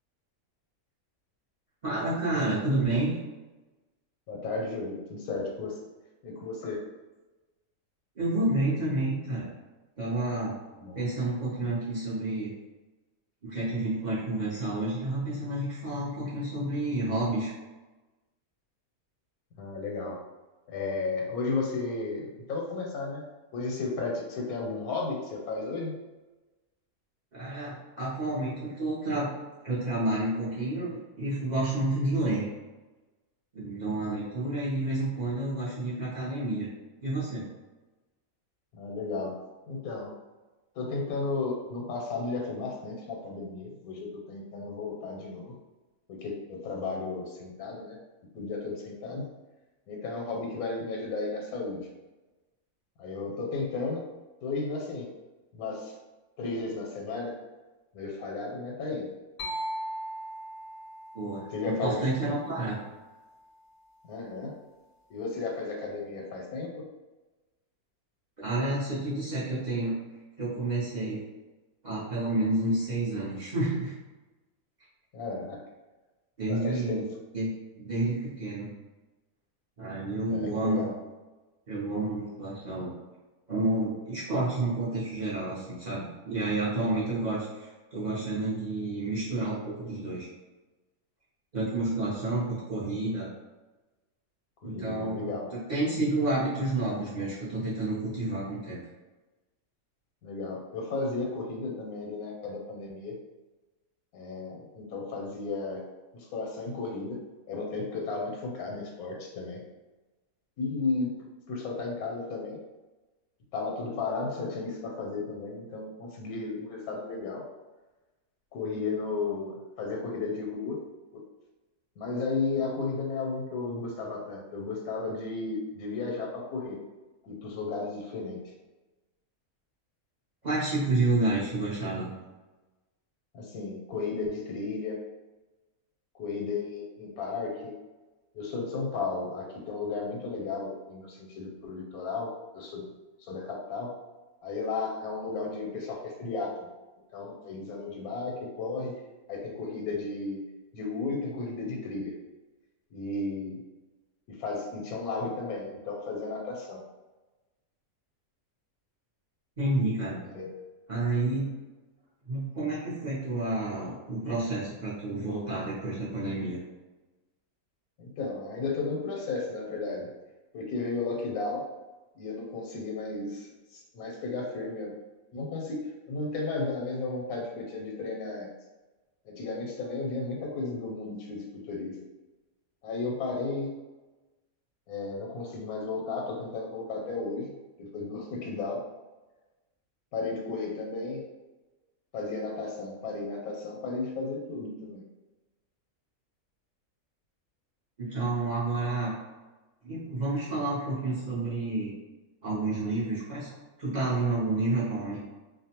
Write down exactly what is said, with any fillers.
Fala, cara, tudo bem? Boa tarde, Júlio. Tudo certo com você? E com você? Eu vou bem também, cara. Tava Bom, pensando um pouquinho aqui sobre o que é que a gente pode conversar hoje. Tava pensando a gente falar um pouquinho sobre hobbies. ah, legal. É, hoje você. Então, vou começar, né? Hoje você, prati... você tem algum hobby que você faz hoje? Cara, atualmente eu tô tra... eu trabalho um pouquinho e gosto muito de ler. Eu dou uma leitura e de vez em quando eu gosto de ir pra academia. E você? Ah, legal. Então, tô tentando. No passado já fui bastante na academia. Hoje eu tô tentando voltar de novo, porque eu trabalho sentado, né? Fico o dia todo sentado. Então é um hobby que vai me ajudar aí na saúde. Aí eu tô tentando, tô indo assim, umas três vezes na semana, meio falhado, mas tá indo. Boa. Você O já faz. importante é não parar. Aham. E você já faz academia faz tempo? Cara, se eu te disser que eu tenho, que eu comecei há pelo menos uns seis anos. Caraca, bastante desde, tempo. de- desde pequeno. Aí Ah, eu que amo, legal. eu amo musculação, amo esportes no contexto geral, assim, sabe? E aí atualmente eu gosto, tô gostando de misturar um pouco dos dois, tanto musculação quanto corrida. Corrida, Então, legal, t- tem sido hábitos novos meus que eu tô tentando cultivar com o tempo. legal. Eu fazia corrida também ali na época da pandemia, então fazia musculação e corrida. Era um tempo que eu estava muito focado em esporte também. E por só estar em casa também, estava tudo parado, só tinha isso para fazer também, então consegui um resultado legal. Corria no, fazia corrida de rua. Mas aí a corrida não é algo que eu gostava tanto. Eu gostava de, de viajar para correr, ir para os lugares diferentes. Quais tipos de lugares tu gostava? Assim, corrida de trilha, corrida em, em parque. Eu sou de São Paulo. Aqui tem um lugar muito legal no sentido pro litoral. Eu sou, sou da capital. Aí lá é um lugar onde o pessoal faz triatlo. Então, eles andam de bike, corre. Aí tem corrida de, de rua e tem corrida de trilha. E, e, faz, e tinha um lago também. Então, fazia natação. Entendi, cara. É, Aí, como é que foi tua, o processo para tu voltar depois da pandemia? então, ainda estou no processo, na verdade, porque veio o lockdown e eu não consegui mais, mais pegar firme. Eu não consigo, eu não tenho mais a mesma vontade que eu tinha de treinar antes. Antigamente também eu via muita coisa do mundo de fisiculturismo. Aí eu parei, é, não consigo mais voltar, estou tentando voltar até hoje, depois do lockdown. Parei de correr também, fazia natação, parei de natação, parei de fazer tudo também. Então, agora e vamos falar um pouquinho sobre alguns livros. Quais, tu tá lendo algum livro atualmente?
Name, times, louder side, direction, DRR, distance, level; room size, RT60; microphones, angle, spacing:
voice 1, 1.8-3.2 8.2-9.5 10.0-10.5 10.9-12.5 13.4-17.5 27.3-29.3 29.6-32.5 33.5-36.7 37.0-37.4 61.1-62.8 68.4-69.9 70.4-71.2 71.8-73.9 76.4-77.0 77.3-78.7 79.8-80.9 81.7-82.9 83.5-90.3 91.5-93.3 94.6-98.8 130.4-132.1 159.6-160.2 160.9-161.5 162.3-166.6 198.0-199.1 199.8-201.9 202.4-203.5 203.8-205.2, right 2 dB, 45° right, -10 dB, 0.6 m, -30 dB
voice 2, 4.3-5.8 6.2-6.8 10.8-11.0 19.6-20.2 20.7-23.2 23.5-25.9 34.0-34.2 38.7-39.4 39.7-40.2 40.7-45.5 46.1-48.0 48.3-49.2 49.9-51.8 53.0-54.1 54.4-55.1 55.5-56.0 56.4-57.4 57.9-59.1 61.5-62.0 64.0-64.5 65.1-66.8 75.1-75.6 76.5-77.0 80.3-80.9 94.6-95.5 100.2-103.1 104.1-105.9 106.1-107.2 107.5-109.6 110.6-111.2 111.5-112.6 113.5-117.4 118.5-120.8 121.1-121.2 122.0-126.8 127.2-128.4 133.3-135.0 136.1-137.8 138.3-142.8 143.2-143.9 144.4-146.5 147.1-149.0 149.3-150.4 150.7-152.2 152.9-153.6 154.3-156.8 160.2-160.5 168.0-170.1 170.5-171.7 172.2-175.0 175.3-178.5 179.2-182.0 182.8-183.7 184.9-187.5 187.8-188.9 190.1-191.2 192.1-195.0, left 3 dB, 85° left, -1 dB, 1.1 m, -34 dB
sound 1, 59.4-63.1, right 1 dB, 65° left, 0.7 m, -39 dB
2.5 x 2.1 x 2.8 m, 1.1 s
omnidirectional pair, 1.5 m